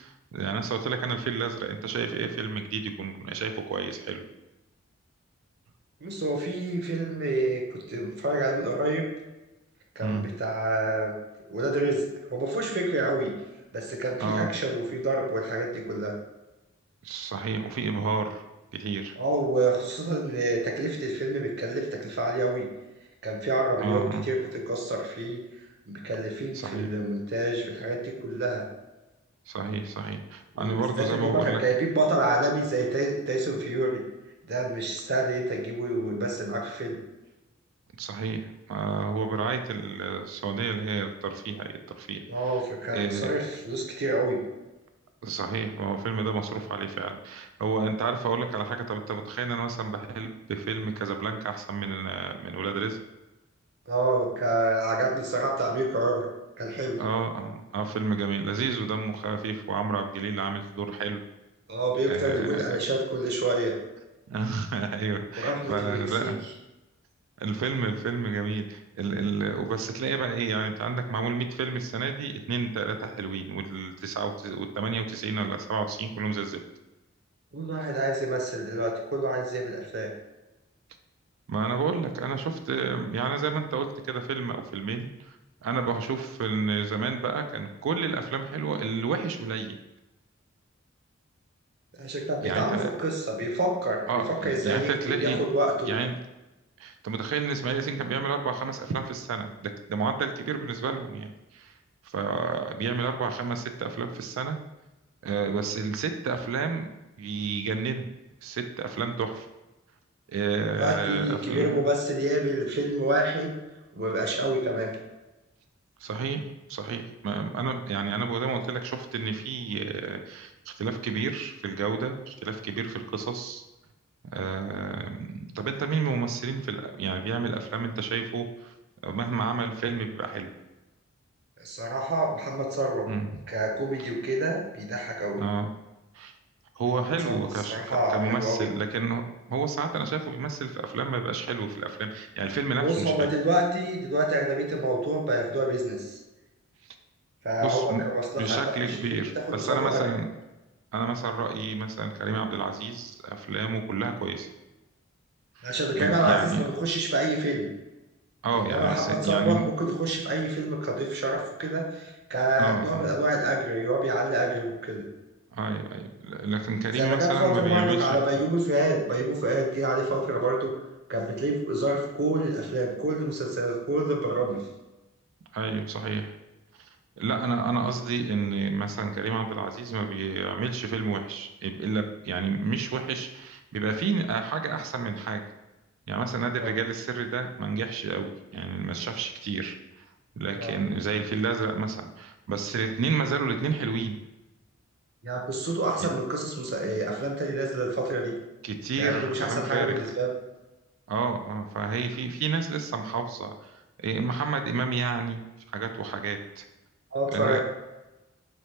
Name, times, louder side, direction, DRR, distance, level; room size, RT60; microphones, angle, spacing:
voice 1, 0.0-4.2 10.0-10.3 14.2-14.5 17.0-18.4 18.7-19.2 23.8-24.3 26.5-26.9 29.5-31.6 38.0-42.6 42.9-43.3 45.2-53.0 57.0-61.2 62.1-62.5 64.3-66.4 67.4-76.6 81.5-85.3 85.6-89.8 92.4-92.9 94.1-95.4 95.9-96.1 96.8-101.7 102.0-104.6 105.2-106.9 107.2-108.1 108.4-109.5 110.3-111.8 116.0-123.6 124.3-128.7 129.0-130.5 133.1-133.3 135.4-135.7 136.1-136.3 136.8-139.2 139.5-143.3 147.6-148.0 148.4-150.3 150.9-154.5 155.6-156.6 158.4-159.6 162.6-163.1 165.5-168.4 175.5-176.3 177.2-185.4 186.1-189.8 190.4-194.2 196.0-196.1 198.6-200.0 201.1-203.5 204.0-205.4 205.7-206.6 207.3-207.6, right 5 dB, 85° right, 7 dB, 0.3 m, -30 dB
voice 2, 6.0-9.0 10.0-11.1 11.5-13.3 13.7-16.1 19.2-22.7 23.2-25.4 25.9-28.7 30.6-34.0 34.5-37.0 42.3-44.4 53.9-56.3 56.6-57.0 61.7-63.8 65.4-66.3 77.5-80.1 92.0-94.0 94.4-95.9 110.8-113.5 113.9-114.9 131.6-133.1 133.5-135.4 136.9-138.7 142.8-146.1 147.4-150.1 155.6-157.7 158.5-165.0 166.9-170.7 171.1-174.6 186.6-186.7 190.5-190.7 195.2-198.3 199.0-200.3 207.1-207.6, right 2 dB, 55° right, 1 dB, 0.7 m, -27 dB
4.0 x 3.3 x 2.8 m, 1.0 s
head